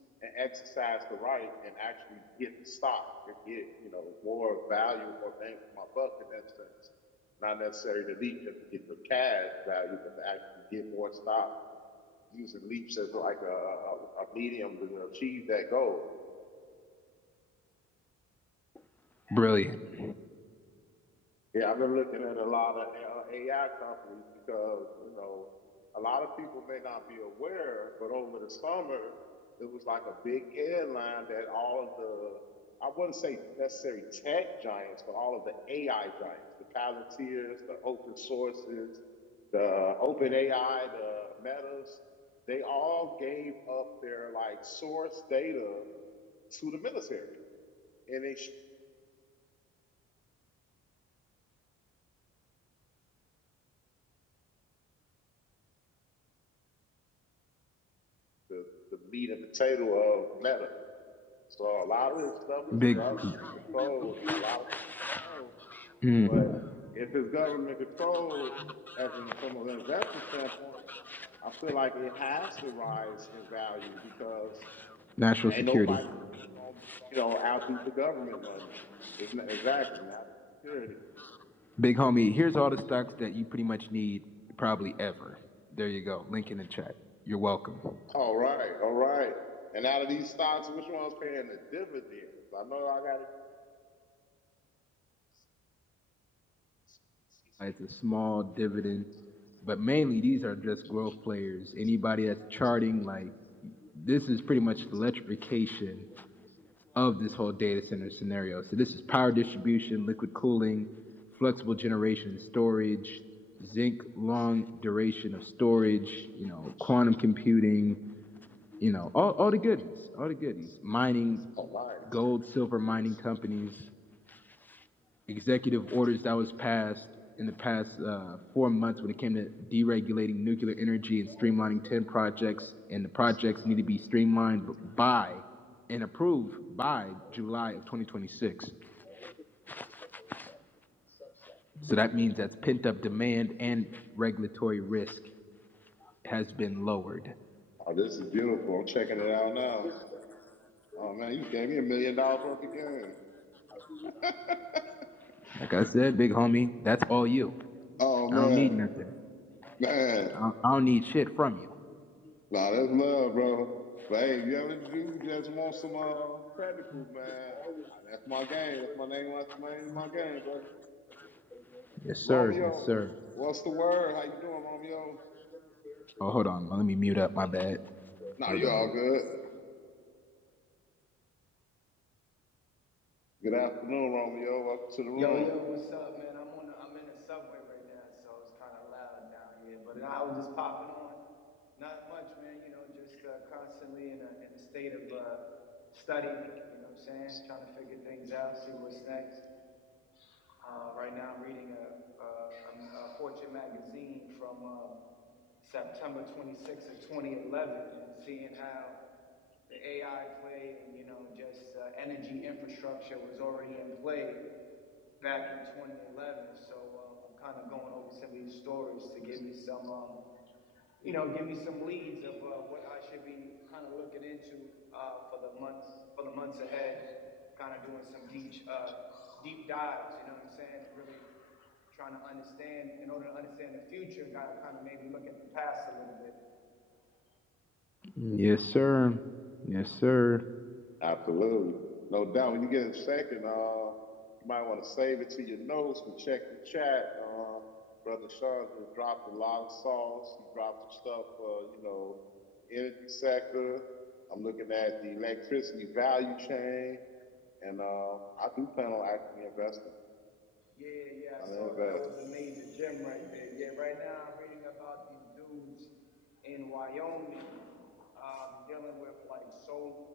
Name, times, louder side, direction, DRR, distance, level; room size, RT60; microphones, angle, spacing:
voice 1, 0.2-6.7 7.4-8.8 9.1-10.4 10.7-11.5 12.3-16.1 21.5-25.4 25.9-29.1 29.6-32.4 32.8-36.4 36.7-38.9 39.5-42.0 42.5-45.8 46.5-47.4 48.1-48.5 58.5-58.6 59.0-60.8 61.6-63.2 63.7-64.6 65.2-65.5 66.3-66.5 66.9-68.6 69.0-70.0 70.3-70.8 71.4-74.6 75.4-76.0 76.5-76.8 77.1-78.7 79.2-80.2 80.6-81.0 88.1-89.4 89.7-93.2 116.8-116.9 121.6-122.1 147.9-149.9 151.0-153.1 154.0-154.6 155.5-155.6 158.0-158.8 159.8-160.3 162.5-163.7 164.1-170.7 172.2-172.8 173.4-175.2 178.4-179.3 183.4-185.5 197.3-197.4 241.0-241.7 242.1-243.9 244.4-246.4 246.7-247.6 248.1-252.1 252.7-253.8 254.3-257.0 257.6-259.8 261.4-262.0, left 4 dB, 25° left, 11 dB, 0.7 m, -33 dB
voice 2, 19.3-20.1 62.7-66.6 68.3-71.6 72.4-72.5 72.9-73.0 73.8-74.0 74.6-76.0 76.8-77.2 78.6-79.8 80.7-80.8 81.2-81.4 81.8-84.2 84.6-85.4 85.7-86.9 87.3-88.0 97.6-99.0 99.6-103.3 103.6-106.3 106.9-110.9 111.4-113.2 113.6-118.0 118.7-121.4 122.1-123.9 124.3-124.4 124.7-124.8 125.3-127.1 127.4-135.4 135.9-138.7 139.1-139.3 139.7-140.6 141.2-145.2 146.2-147.3 149.8-149.9 150.9-151.1 151.4-151.8 152.7-152.8 153.7-154.1 155.4-157.5 158.3-159.1 159.6-159.8 160.3-161.7 162.2-162.3 166.0-166.1 166.9-167.9 168.3-169.0 169.9-170.2 171.1-173.1 173.7-173.8 175.8-177.8 178.2-178.9 238.0-239.2 239.6-240.4, left 2 dB, 5° left, 15 dB, 0.3 m, -30 dB
voice 3, 185.2-191.2 191.8-195.4 195.9-199.4 200.2-205.0 205.6-209.0 209.7-214.4 215.2-220.2 220.8-227.1 227.6-236.3 260.7-265.9 266.4-269.9, left 6 dB, 80° left, 6 dB, 1.7 m, -42 dB
19.5 x 8.5 x 4.6 m, 2.2 s
cardioid pair, 90°, 30 cm